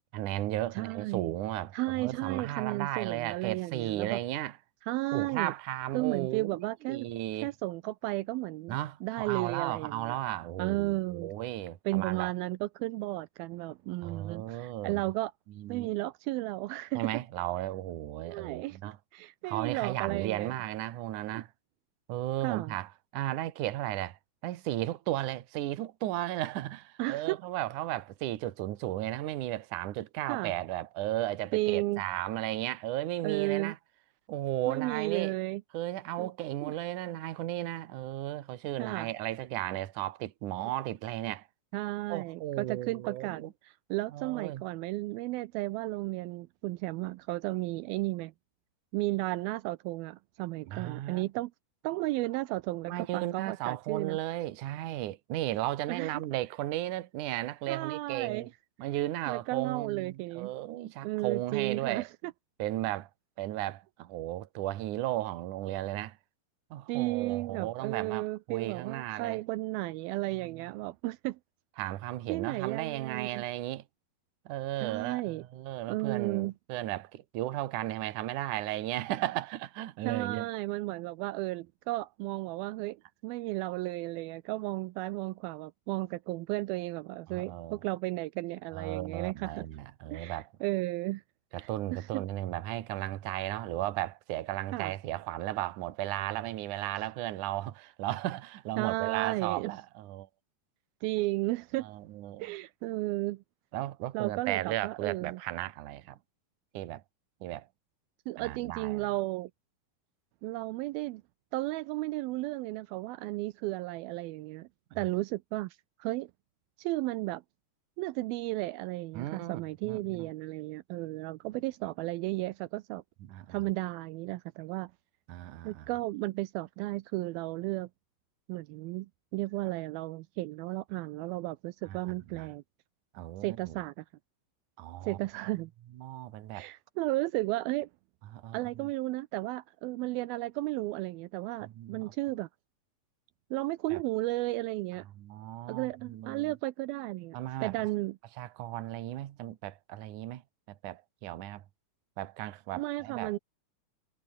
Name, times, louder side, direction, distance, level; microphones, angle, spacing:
voice 1, 0.1-4.6 5.1-7.5 8.7-12.3 14.0-15.0 15.6-15.9 17.0-19.0 19.4-21.5 22.1-33.8 34.3-35.3 35.7-41.5 42.1-43.5 44.1-44.6 50.7-51.3 52.9-58.5 58.8-62.1 62.6-63.1 63.4-66.2 66.7-69.4 70.4-70.6 71.8-73.8 74.5-80.5 87.3-87.8 88.7-90.5 91.5-100.3 101.8-102.5 103.7-106.2 106.7-107.0 107.4-107.7 108.4-109.1 119.1-120.3 123.2-123.6 125.3-125.9 131.9-132.0 132.3-132.5 133.1-133.8 134.8-135.2 136.0-136.7 138.3-138.9 141.8-142.1 143.9-144.0 145.2-146.5 147.3-147.7 148.4-150.4 150.8-151.6 152.2-153.3, right 15 dB, 65° right, 2.4 m, -35 dB
voice 2, 0.8-1.3 1.7-4.2 4.9-5.5 5.9-7.1 7.4-10.2 10.6-11.3 11.9-15.3 15.7-17.0 18.2-18.8 19.1-20.6 21.3-21.4 22.4-22.7 27.0-27.4 30.3-30.5 31.5-32.0 33.2-33.7 34.7-35.6 36.2-36.3 36.6-36.7 38.8-39.1 41.7-48.3 48.9-51.5 51.8-54.2 55.9-56.2 57.7-58.5 59.3-60.5 61.0-62.1 66.9-71.4 72.3-73.4 74.8-75.4 75.9-76.5 80.0-89.6 90.1-91.2 91.6-92.2 94.7-94.9 97.0-97.1 98.8-99.7 101.0-101.9 102.4-103.4 104.1-105.4 108.3-109.5 110.4-111.2 111.5-114.7 115.0-116.3 116.8-117.4 118.0-123.0 123.5-124.9 125.6-127.9 128.5-132.6 133.4-134.1 135.0-135.7 136.5-137.9 138.5-142.5 143.5-145.1 145.7-148.2 152.7-153.4, right 19 dB, 85° right, 2.4 m, -34 dB
omnidirectional pair, 4.4 m